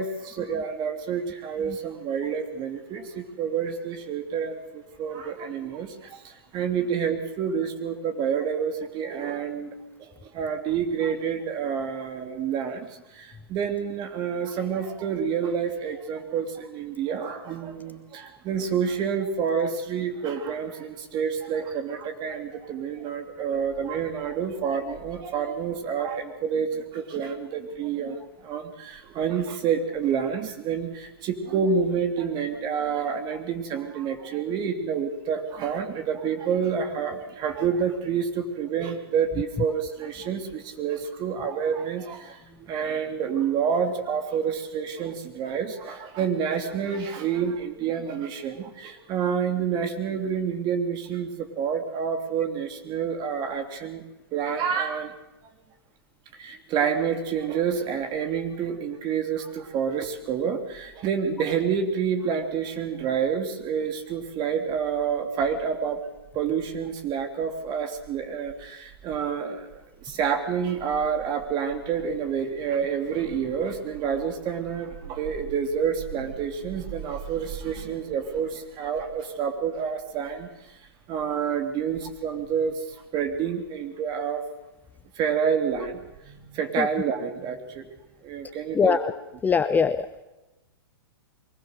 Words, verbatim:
So, yeah, and also it has some wildlife benefits. It provides the shelter and food for the animals, and it helps to restore the biodiversity and uh, degraded uh, lands. Then uh, some of the real life examples in India. mm, then social forestry programs in states like Karnataka and the Tamil Nadu, uh, Tamil Nadu farm, farmers are encouraged to plant the tree on, on unset lands. Then Chipko movement in nine- uh, nineteen seventeen actually in the Uttarakhand, the people uh, ha- hugged the trees to prevent the deforestations, which led to awareness and large afforestation drives. The National Green Indian Mission. Uh, in the National Green Indian Mission is a part of a national uh, action plan on climate changes uh, aiming to increases the forest cover. Then Delhi tree plantation drives is to fight, uh, fight about pollution's lack of uh, sl- uh, uh, sapling are, are planted in a way, uh, every years. Then Rajasthan uh, de- deserts plantations. Then afforestation efforts have stopped our sand uh, dunes from the spreading into our fertile land. Fertile land, actually. Uh, can you Yeah, take? yeah, yeah, yeah.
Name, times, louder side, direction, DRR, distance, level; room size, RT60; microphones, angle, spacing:
voice 1, 0.0-9.7 10.0-54.0 54.3-55.1 56.3-66.0 66.3-80.8 81.1-84.5 85.1-87.9 88.2-89.0, right 7 dB, 35° right, 5 dB, 3.2 m, -28 dB
voice 2, 88.7-89.1 89.4-90.2, left 6 dB, 15° left, 12 dB, 0.7 m, -22 dB
23.5 x 19.5 x 6.7 m, 1.0 s
hypercardioid pair, 120°, 13 cm